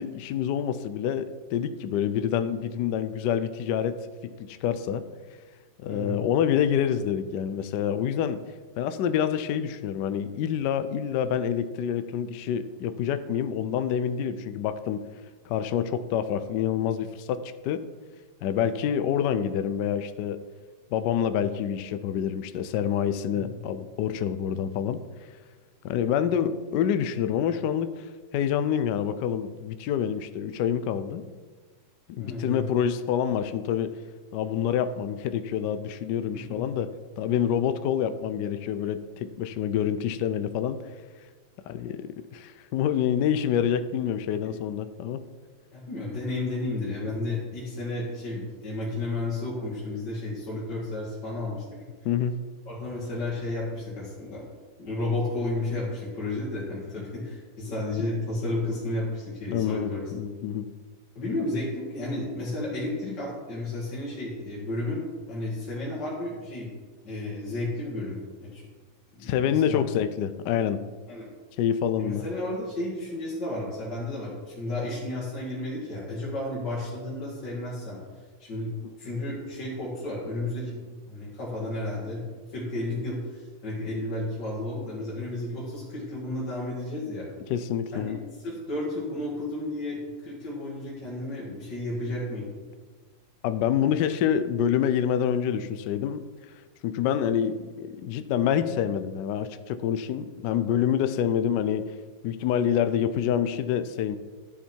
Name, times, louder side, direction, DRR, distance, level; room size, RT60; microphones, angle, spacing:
voice 1, 0.0-4.0 4.4-5.0 5.8-8.4 8.8-15.1 15.5-17.8 18.4-20.4 20.9-25.0 25.8-31.2 32.1-34.0 34.3-36.9 37.2-40.8 41.7-42.0 42.3-45.2 52.0-52.4 57.7-58.1 59.5-60.7 69.2-70.8 71.6-72.3 78.8-79.2 87.5-88.2 93.4-96.2 96.8-101.9 102.2-104.2, left 9 dB, 75° left, 11 dB, 1.1 m, -27 dB
voice 2, 5.9-6.2 32.2-32.7 36.3-36.6 45.7-51.8 52.7-54.4 54.8-60.1 61.2-66.7 67.0-68.6 69.1-69.8 71.1-71.3 72.0-78.0 78.4-82.2 82.5-87.3 87.9-88.1 88.4-92.5, left 2 dB, 60° left, -7 dB, 2.8 m, -32 dB
11.5 x 7.2 x 4.5 m, 1.4 s
omnidirectional pair, 2.2 m